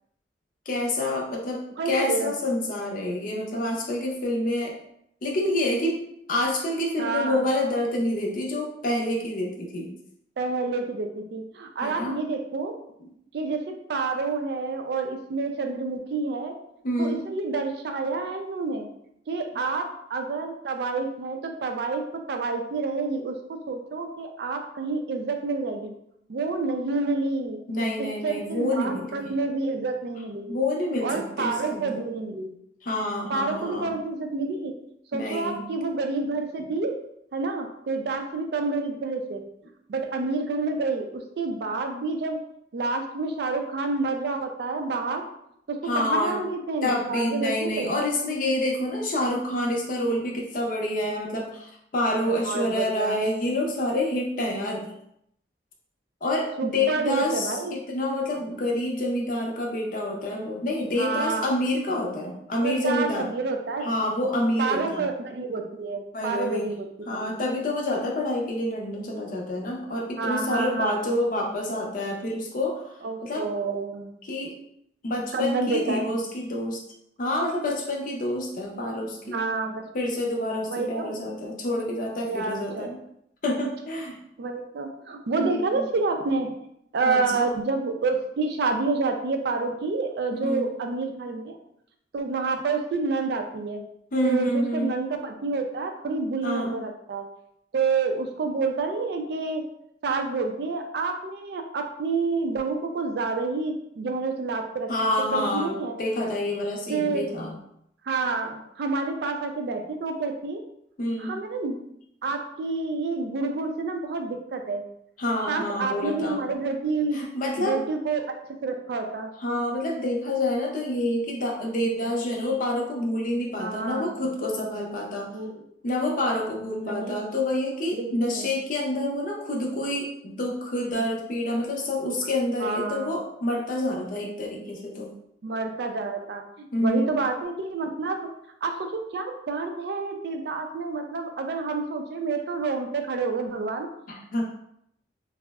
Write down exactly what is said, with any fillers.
कैसा मतलब हाँ जी, कैसा संसार है ये, मतलब आजकल की फिल्में। लेकिन ये है कि आजकल की फिल्में वो हाँ, वाला दर्द नहीं देती जो पहले की देती थी। पहले की देती थी। और है आप ना। ये देखो कि जैसे पारो है और इसमें चंद्रमुखी है, तो हम्म। इसमें ये दर्शाया है इन्होंने कि आप अगर तवाइफ है तो तवाइफ तो तवाइफ ही रहेगी, उसको सोचो कि आप कहीं इज्जत मिल जाएगी, वो नहीं मिली। नहीं नहीं उससे नहीं, वो नहीं दिमाग मिली। में भी इज्जत नहीं मिली। वो नहीं मिल और सकती पारो उसके को अंदर। भी नहीं मिली। हाँ हाँ पारो को भी हाँ। कौन सी इज्जत मिली? सोचो आप नहीं। कि वो गरीब घर से थी, है ना, देवदास से भी कम गरीब घर से, बट अमीर घर में गई, उसके बाद भी जब लास्ट में शाहरुख खान मर रहा होता है बाहर, तो उसको कहाँ हाँ ध्यान देते हैं, तब भी दिखाते नहीं वही नहीं, है। और इसमें यही देखो ना, शाहरुख खान इसका रोल भी कितना बढ़िया है, मतलब पारो, बहुत ऐश्वर्या बढ़िया। राय, ये लोग सारे हिट हैं यार। और सुपर हिट है देवदास भाई। इतना मतलब गरीब जमींदार का बेटा होता है वो, नहीं देवदास हाँ, अमीर का होता है, अमीर देवदास जमींदार। अमीर होता है, हाँ वो अमीर पारो होता है। ग- गरीब होती है, वही वही पारो वही। गरीब होती है। हाँ तभी तो वो जाता है पढ़ाई के लिए, लंदन चला जाता है ना, और इतने हाँ हाँ सालों हाँ। बाद जब वो वापस आता है फिर उसको ओहो। मतलब कि बचपन कंगन की देता थी है। वो उसकी दोस्त। हाँ मतलब बचपन की दोस्त है पारो उसकी। हाँ बस, फिर से दोबारा उससे वही प्यार हो तो, जाता है, छोड़ के जाता है फिर हो प्यार हो जाता जाता है। है। वही तो। वो देखा था हम्म। फिर आपने, कौन सा? आ, जब उसकी शादी हो जाती है पारो की, अ, जो हम्म अमीर घर में, तो वहां पर उसकी नंद आती है, हम्म तो जो हम्म उसका हम्म, नंद का पति होता है थोड़ी बुरी हाँ। नजर रखता है, तो उसको बोलता नहीं है कि सास बोलती है आपने अपनी बहू को कुछ ज्यादा ही गहनों से लाद के रखा है, आपको हाँ शर्म हाँ नहीं है? देखा था, ये वाला सीन भी फिर था। हाँ, हमारे पास आके बैठी तो वो कहती है हम्म। हमें ना आपकी ये गुड़गुड़ से ना बहुत दिक्कत है, हाँ काश हाँ आपने बोला भी था। हमारे घर की मतलब बेटी को अच्छे से रखा होता। हाँ मतलब देखा जाए ना तो ये है कि दा- देवदास जो है ना वो पारो को भूल ही नहीं पाता, ना वो हाँ, खुद को संभाल पाता, वो ना वो पारो को भूल वही, पाता। तो वही है कि बिल्कुल। नशे के अंदर वो ना खुद को ही दुख दर्द पीड़ा मतलब सब उसके अंदर है, तो हाँ, वो मरता जा रहा था एक तरीके से तो। मरता जा रहा था। वही तो हम्म। बात है कि मतलब आप सोचो क्या दर्द है देवदास में, मतलब अगर हम सोचे मेरे तो रोंगटे खड़े हो गए भगवान।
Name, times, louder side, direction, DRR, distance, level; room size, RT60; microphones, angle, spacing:
voice 1, 0.7-4.7 5.2-6.0 6.3-9.9 11.8-12.2 13.0-13.1 16.8-17.2 27.7-29.3 30.5-32.1 32.8-34.0 35.1-35.7 36.6-36.7 45.8-46.4 46.8-54.9 56.2-63.3 63.8-65.1 66.1-66.7 67.1-72.9 73.2-73.5 74.3-74.5 75.0-76.8 77.2-79.4 79.9-83.0 83.4-84.2 85.3-85.6 87.0-87.5 90.4-90.7 94.1-95.0 96.4-96.8 104.9-107.6 111.0-111.4 115.2-116.4 117.1-117.8 119.4-125.3 125.8-135.1 136.7-137.2 144.3-144.4, left 1 dB, 45° left, -1 dB, 0.5 m, -28 dB
voice 2, 1.7-2.3 7.0-7.4 10.4-12.7 13.3-16.6 17.0-18.9 19.3-25.9 26.3-27.6 28.2-30.5 31.0-32.5 33.3-34.7 35.1-36.9 37.3-39.4 39.9-42.4 42.7-45.2 45.7-47.9 52.3-53.2 56.6-57.7 60.9-61.5 62.6-63.9 64.6-67.3 70.2-70.9 73.0-74.1 75.3-76.1 79.3-79.9 80.7-81.2 82.3-82.9 84.4-86.5 86.9-91.6 92.1-93.8 94.2-97.2 97.7-99.6 100.0-106.0 106.9-107.3 108.0-110.6 111.2-111.8 112.2-114.8 115.5-117.2 117.6-119.3 123.6-124.2 125.3-125.5 126.8-127.3 128.0-128.5 132.0-132.1 132.6-133.2 135.4-138.3 138.6-143.9, right 3 dB, 60° right, 4 dB, 0.4 m, -28 dB
3.5 x 2.0 x 2.2 m, 0.74 s
head